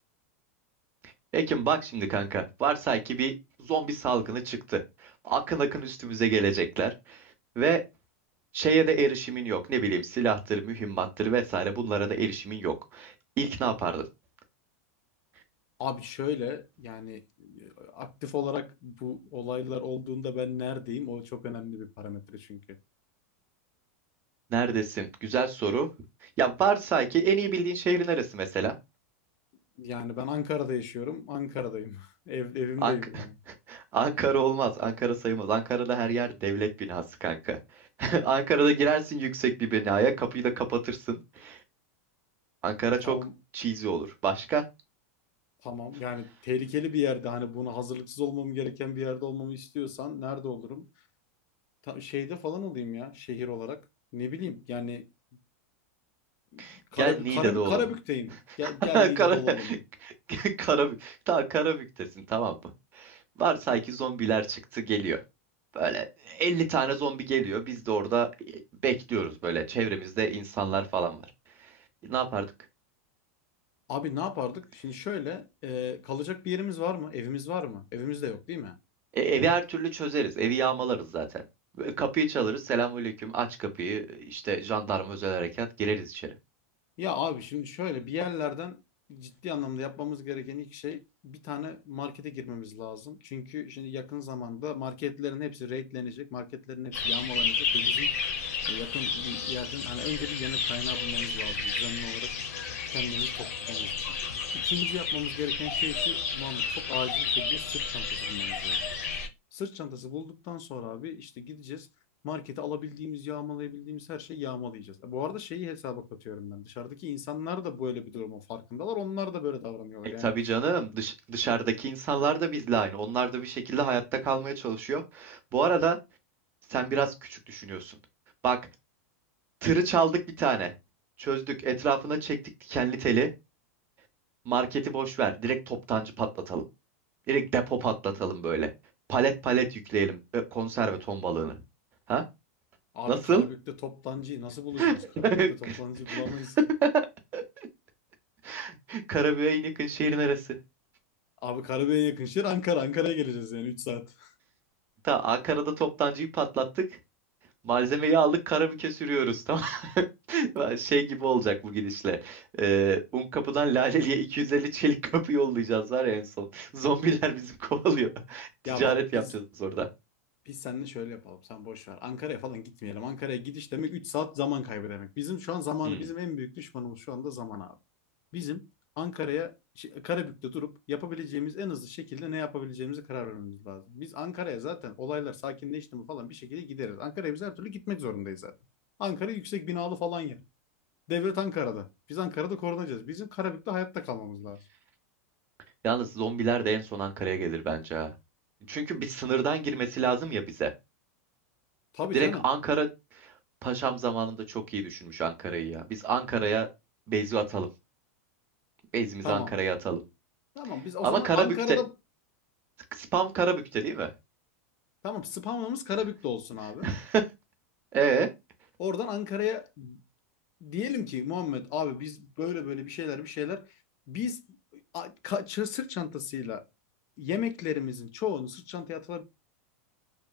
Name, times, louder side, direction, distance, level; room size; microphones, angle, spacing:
voice 1, 1.3-3.3 3.6-7.2 7.6-7.8 8.5-14.0 24.5-25.9 26.4-28.7 32.8-33.2 33.7-37.6 38.0-41.6 42.6-43.2 43.5-44.6 56.6-57.8 58.6-59.8 60.0-61.8 62.3-62.6 62.9-65.2 65.7-71.2 72.0-72.5 79.1-81.3 81.8-86.3 120.0-126.0 126.7-128.0 128.4-128.6 129.6-130.7 131.2-133.3 134.5-136.6 137.3-138.7 139.1-141.5 142.1-142.2 143.1-143.4 144.8-144.9 145.2-145.8 146.1-146.3 146.8-147.1 147.3-147.4 148.4-150.6 155.0-156.8 157.6-169.9 175.8-176.1 195.8-198.1 198.7-200.7 202.1-202.9 203.2-203.3 203.6-206.7 207.1-207.7 208.9-210.0 211.0-211.8 212.9-214.1 216.8-217.3 217.9-218.3, right 5 dB, 25° right, 0.5 m, -28 dB
voice 2, 15.8-22.6 29.8-33.3 43.0-43.3 45.6-50.8 51.9-53.8 54.1-55.1 56.5-56.6 56.9-59.8 73.9-78.8 87.0-88.8 89.1-98.1 98.7-102.3 102.9-104.1 104.5-108.8 109.5-111.9 112.2-120.3 142.9-143.6 143.8-145.4 145.8-146.6 151.4-154.3 168.6-169.3 170.5-177.7 178.3-178.7 179.0-188.5 189.0-190.4 191.1-194.6 201.9-202.4 209.2-209.5 210.6-211.9 215.0-216.9 218.8-220.0 220.6-223.7 224.1-224.4 224.7-226.6 227.2-229.2, left 8 dB, 40° left, 0.3 m, -34 dB
sound 1, 96.9-109.3, left 6 dB, 80° left, 0.7 m, -31 dB
2.8 x 2.3 x 2.2 m
supercardioid pair, 145°, 8 cm